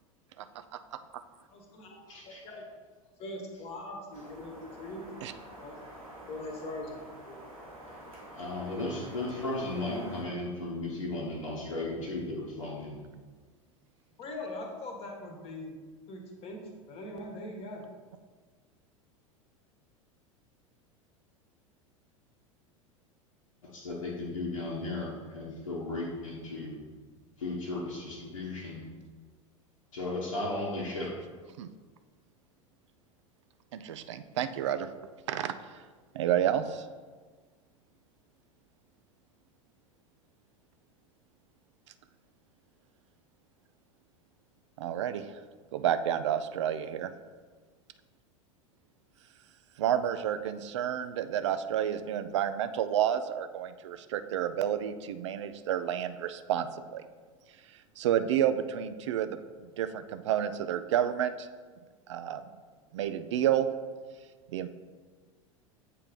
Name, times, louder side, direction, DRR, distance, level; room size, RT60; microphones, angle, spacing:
voice 1, 1.5-2.0 2.2-2.6 3.2-5.1 5.6-5.8 6.3-7.0 7.3-7.5 14.2-15.7 16.1-17.9, left 2 dB, 35° left, 1 dB, 1.2 m, -41 dB
voice 2, 2.1-2.4 8.3-13.0 23.6-26.8 27.4-28.8 29.9-31.1, left 2 dB, 70° left, -4 dB, 1.0 m, -35 dB
sound 1, 4.1-10.3, right 1 dB, 85° right, 1.2 m, -48 dB
voice 3, 33.7-34.9 35.3-35.5 36.1-36.8 44.8-45.2 45.7-47.1 49.8-57.0 58.0-59.4 59.8-61.5 62.1-62.4 62.9-63.7 64.5-64.7, right 10 dB, 60° right, 11 dB, 0.4 m, -30 dB
7.4 x 3.2 x 3.9 m, 1.4 s
figure-of-eight pair, 80°, 17 cm